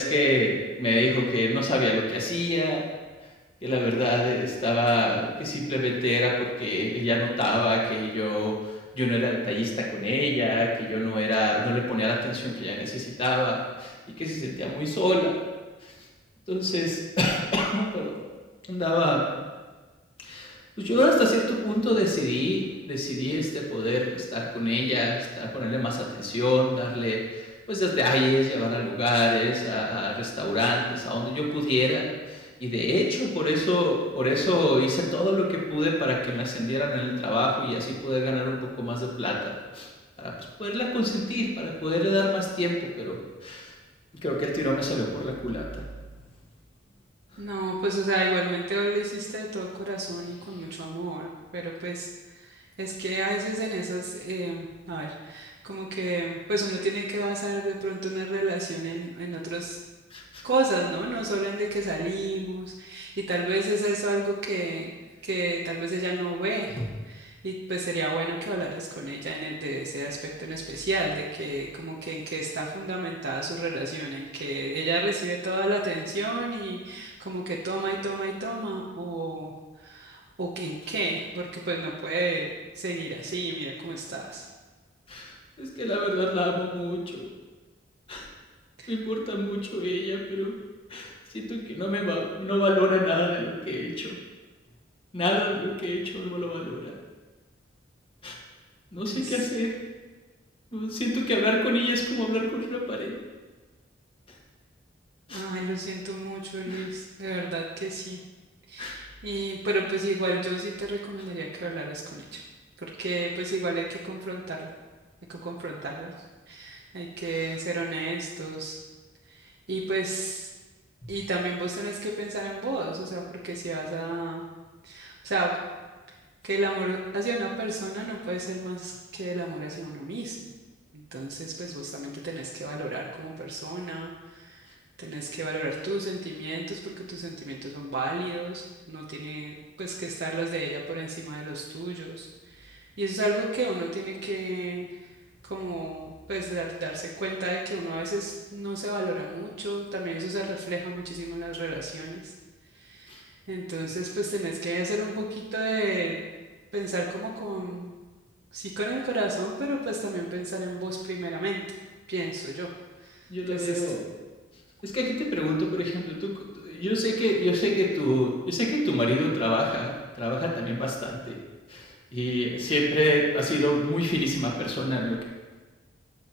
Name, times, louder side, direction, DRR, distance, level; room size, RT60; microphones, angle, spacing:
voice 1, 0.0-2.9 3.6-15.3 15.8-15.9 16.5-18.2 18.7-19.3 20.2-39.9 40.2-40.3 40.6-43.7 44.2-45.8 60.1-60.4 85.1-87.3 88.1-88.3 88.9-90.5 90.9-94.2 95.1-96.9 98.2-98.4 98.9-99.7 100.7-103.1 105.3-105.4 106.7-106.9 108.8-109.0 117.2-117.5 153.1-153.2 163.3-164.0 164.8-171.4 171.7-175.2, left 1 dB, 30° left, -1 dB, 1.6 m, -26 dB
voice 2, 47.4-59.8 60.4-64.9 65.2-66.8 67.0-79.5 79.8-82.5 82.7-84.5 88.8-89.0 99.0-99.4 105.3-108.2 108.7-112.4 112.8-114.7 115.3-116.1 116.5-118.7 119.3-120.5 121.1-124.4 124.8-125.5 126.4-128.9 129.2-130.5 130.9-134.7 135.0-144.9 145.4-152.3 152.7-156.2 156.7-157.9 158.5-161.6 162.1-162.7 163.0-163.8, right 2 dB, 60° right, -1 dB, 0.9 m, -31 dB
13.0 x 7.7 x 3.0 m, 1.3 s
head